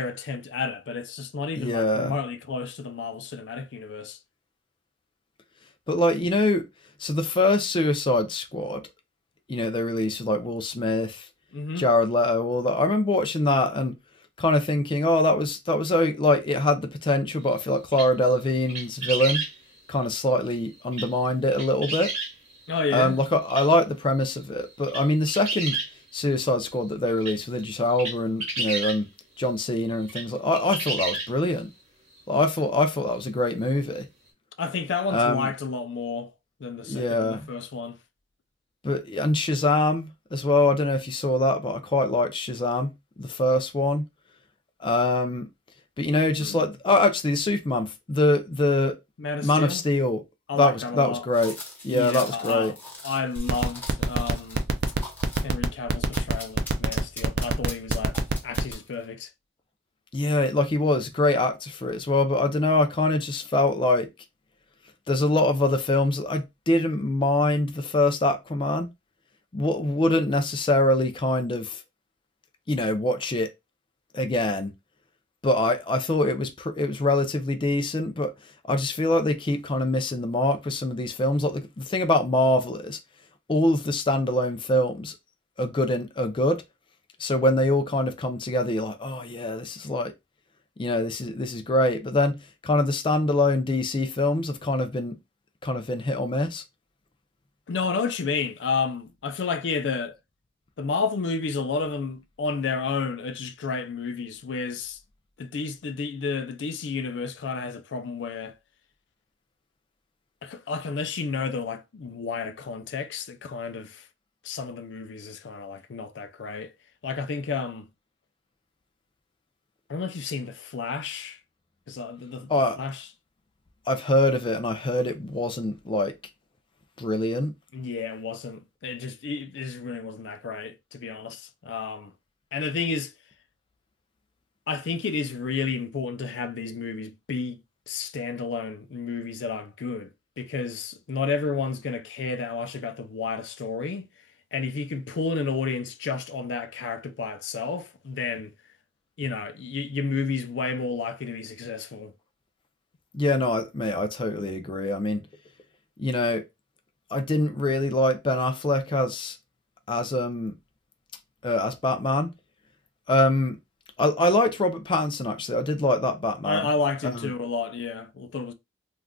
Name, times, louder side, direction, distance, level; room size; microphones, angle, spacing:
voice 1, 0.0-4.2 11.5-11.9 22.7-23.2 34.6-36.3 36.6-38.0 46.4-46.7 49.2-49.8 50.5-51.3 51.9-52.7 53.0-54.7 55.4-58.2 58.4-59.3 97.7-100.2 100.8-105.0 105.4-108.6 110.4-114.1 114.4-116.7 117.0-117.9 119.9-121.4 121.9-122.5 122.8-123.0 127.7-132.1 132.5-133.1 134.7-137.6 137.9-140.1 140.4-144.1 144.5-148.5 149.2-152.1 166.4-168.5, left 4 dB, 85° left, 0.4 m, -31 dB
voice 2, 1.6-2.1 5.9-6.7 7.0-8.8 9.5-11.3 11.8-14.0 14.4-19.4 19.9-22.1 22.9-25.8 26.1-29.1 29.4-31.7 32.3-34.1 35.1-35.5 36.8-37.5 38.8-42.9 43.2-44.0 44.8-45.5 46.0-49.0 49.4-50.2 50.5-51.5 51.8-52.7 60.1-64.1 65.1-68.9 69.5-71.8 72.7-73.5 74.1-74.7 75.4-78.3 78.7-83.0 83.5-85.1 85.6-86.6 87.2-90.1 90.8-92.4 92.6-95.2 95.6-96.6 122.5-122.8 123.9-126.1 127.0-127.5 153.1-155.2 156.0-156.4 157.1-159.4 159.9-160.5 161.4-162.3 163.1-163.6 164.0-166.7 167.0-167.3, left 2 dB, 30° left, 0.4 m, -24 dB
sound 1, 17.9-18.3 18.7-19.6 20.9-21.2 21.5-22.3 23.1-23.2 23.5-23.7 24.2-24.3 24.7-26.2 26.7-26.8 27.1-29.0 30.0-30.3 30.5-31.5 32.2-32.3 32.6-32.7 34.0-34.1, right 3 dB, 40° right, 1.2 m, -30 dB
sound 2, 51.3-55.6 56.1-59.0, left 2 dB, 10° left, 0.9 m, -41 dB
sound 3, 53.4-58.7, right 4 dB, 60° right, 0.5 m, -23 dB
3.5 x 2.4 x 2.2 m
head